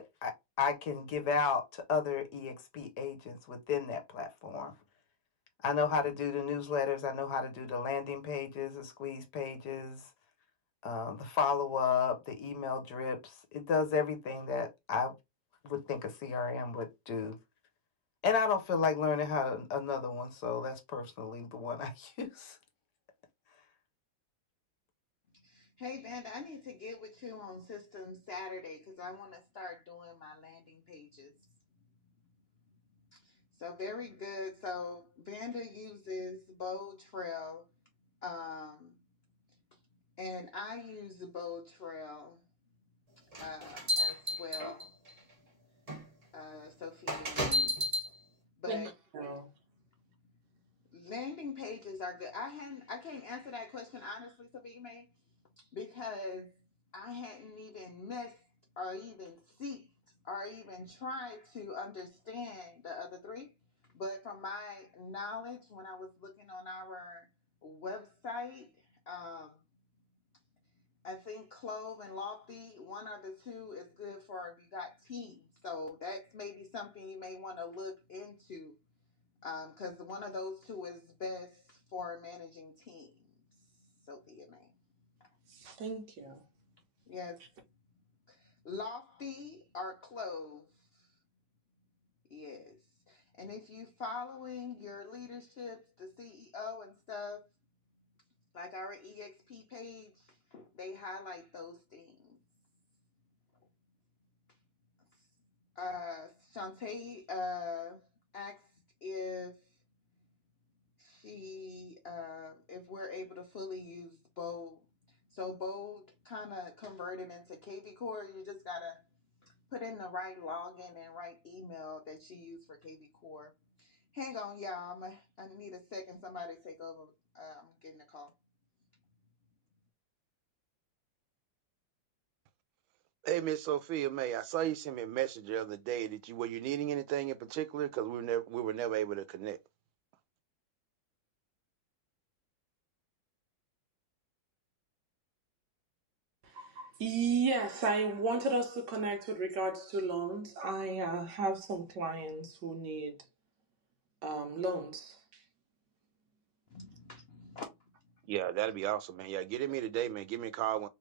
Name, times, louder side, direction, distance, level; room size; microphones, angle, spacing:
voice 1, 0.0-4.7 5.6-10.1 10.8-15.1 15.6-17.4 18.2-22.6, left 5 dB, 65° left, 1.3 m, -33 dB
voice 2, 25.3-31.3 33.1-37.6 38.2-39.0 39.7-39.8 40.2-42.4 43.4-44.9 46.3-47.8 48.6-48.9 50.9-55.1 55.6-56.6 56.9-58.4 58.8-59.9 60.2-63.5 63.9-67.3 67.6-69.6 71.0-78.7 79.4-83.2 83.5-84.7 87.1-87.4 88.3-90.6 90.9-91.1 92.3-97.5 98.5-102.4 105.8-108.1 108.3-108.7 109.0-109.6 111.0-114.8 115.3-119.0 119.4-123.5 123.8-128.3 156.7-157.7, left 4 dB, 90° left, 0.5 m, -43 dB
sound 1, 43.3-45.1 45.9-46.0 47.1-48.1, equal, 20° right, 1.2 m, -32 dB
voice 3, 48.7-49.5 85.6-86.4 146.5-153.1 154.2-155.2, right 3 dB, 65° right, 1.4 m, -34 dB
voice 4, 133.2-139.6 158.3-160.9, right 12 dB, 90° right, 1.4 m, -34 dB
3.3 x 3.2 x 3.0 m
omnidirectional pair, 2.1 m